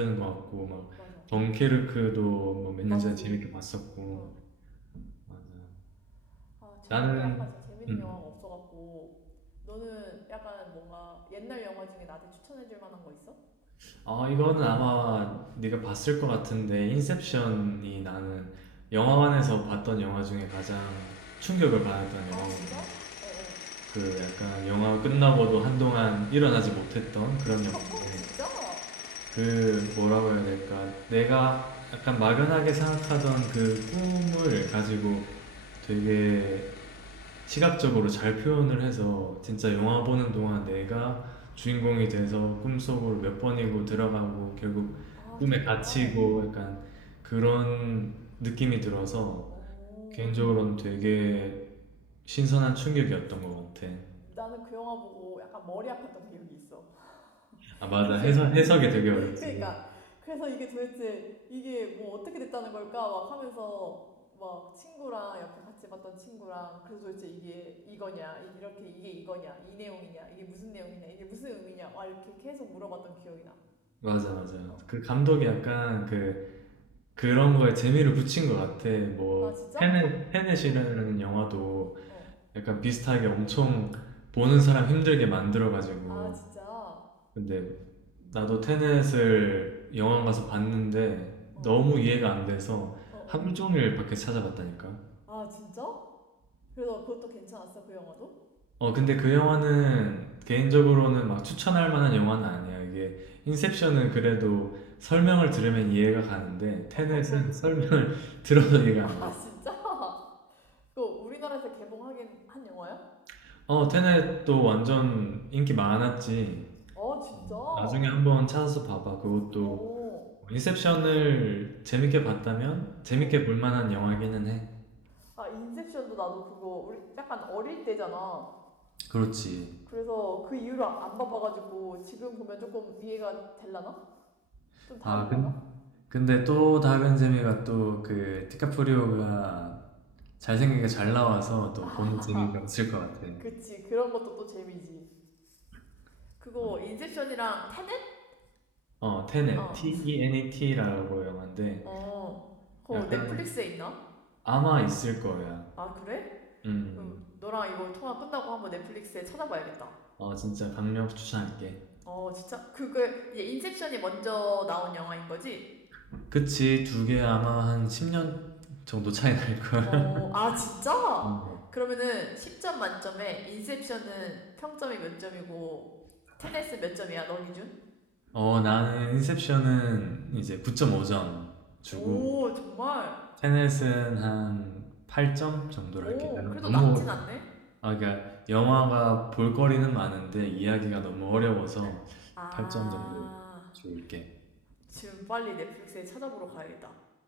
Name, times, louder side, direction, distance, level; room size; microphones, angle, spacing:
voice 1, 0.0-1.0 1.3-4.3 4.9-5.6 6.9-7.5 7.9-8.2 13.8-22.8 23.9-28.2 29.3-35.3 35.8-36.8 37.5-49.5 50.1-51.7 52.3-54.1 57.6-59.7 74.0-76.5 77.2-82.3 82.5-86.3 87.4-87.8 88.2-95.1 98.8-109.3 113.4-116.7 117.8-119.8 120.5-124.7 129.1-129.8 135.0-135.5 136.1-139.8 140.4-143.4 149.0-151.9 152.9-153.4 154.4-155.7 156.6-157.2 160.2-161.8 166.1-168.5 168.9-170.2 171.2-171.3 176.4-176.6 178.3-181.5 181.8-182.3 183.4-187.0 187.8-193.3 193.8-194.3, right 5 dB, 60° right, 0.4 m, -27 dB
voice 2, 0.9-1.2 2.9-3.4 4.1-4.4 6.6-9.1 9.6-13.4 22.3-22.9 23.2-23.6 27.5-28.8 45.2-46.2 49.5-50.4 54.2-58.5 59.1-64.0 64.3-73.6 74.7-74.8 79.4-79.9 80.6-80.7 82.1-82.3 86.1-87.0 91.6-91.7 93.1-93.5 95.3-96.0 96.8-98.3 106.9-107.5 109.0-110.2 110.5-113.0 117.0-118.0 119.6-120.3 123.2-123.3 125.2-128.5 129.9-134.0 134.9-135.5 141.8-142.5 143.4-145.1 146.4-148.0 149.6-150.0 151.8-152.4 152.8-154.0 155.8-156.2 157.0-159.9 162.1-165.6 169.9-175.8 176.4-177.7 181.9-183.2 186.0-187.4 192.4-194.1 194.9-196.9, left 1 dB, 10° left, 0.7 m, -38 dB
sound 1, 20.5-37.7, left 7 dB, 45° left, 0.4 m, -44 dB
sound 2, 32.0-48.6, left 3 dB, 85° left, 0.7 m, -53 dB
6.8 x 4.9 x 4.8 m
head